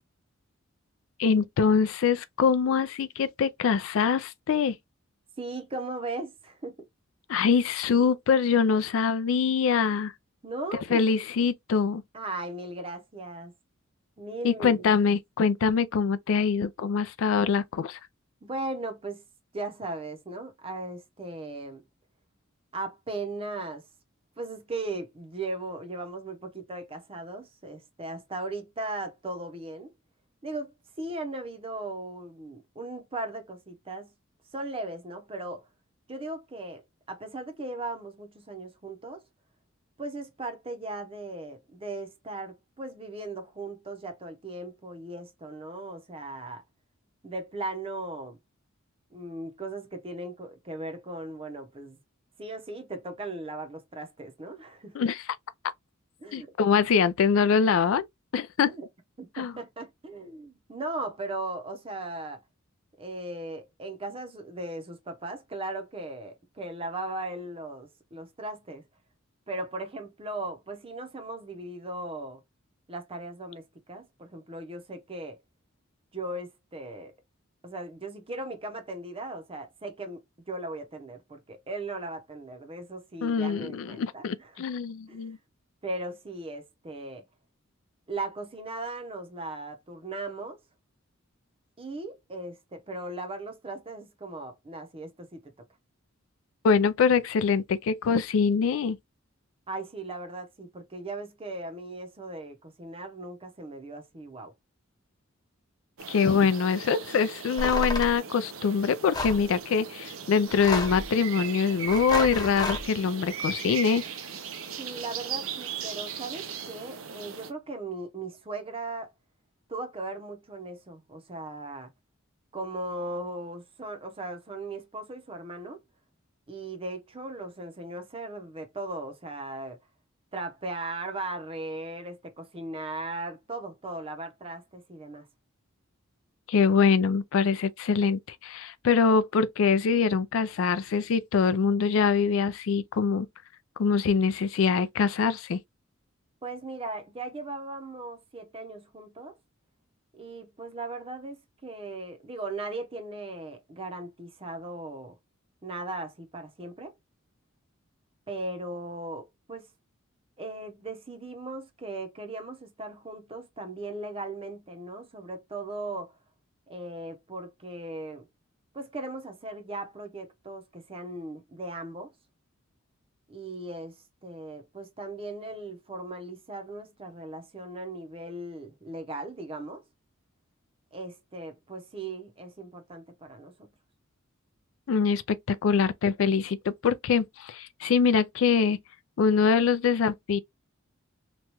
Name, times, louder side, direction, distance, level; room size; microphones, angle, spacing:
voice 1, 1.2-4.8 7.3-10.1 10.9-12.0 14.4-18.0 55.0-55.2 56.3-58.0 58.3-58.7 59.4-59.5 83.2-85.4 96.6-99.0 106.1-114.0 136.5-143.3 143.8-145.6 184.9-188.8 189.2-190.4, left 6 dB, 70° left, 0.4 m, -24 dB
voice 2, 5.4-6.9 10.4-11.1 12.1-13.5 14.2-15.2 18.4-19.2 19.5-21.8 22.7-23.8 24.4-29.9 30.4-34.1 34.5-35.6 36.1-39.2 40.0-46.6 47.2-48.4 49.1-52.0 52.4-55.1 56.2-56.5 58.6-58.9 59.2-62.4 63.0-68.8 69.5-72.4 72.9-75.4 76.1-77.1 77.6-84.7 85.1-85.2 85.8-87.2 88.1-90.6 91.8-95.7 99.7-104.5 114.8-119.1 119.7-121.9 122.5-125.8 126.5-129.8 130.3-135.3 146.4-149.4 150.1-155.2 155.6-156.9 158.3-159.7 160.4-166.1 166.7-168.3 168.7-172.1 173.3-179.8 180.9-183.7, right 2 dB, 30° right, 0.7 m, -38 dB
sound 1, 106.0-117.5, right 6 dB, 75° right, 0.6 m, -38 dB
sound 2, 107.6-108.2 109.1-109.4 110.5-111.1 111.9-112.8, left 2 dB, 20° left, 0.6 m, -30 dB
3.0 x 2.2 x 2.9 m
head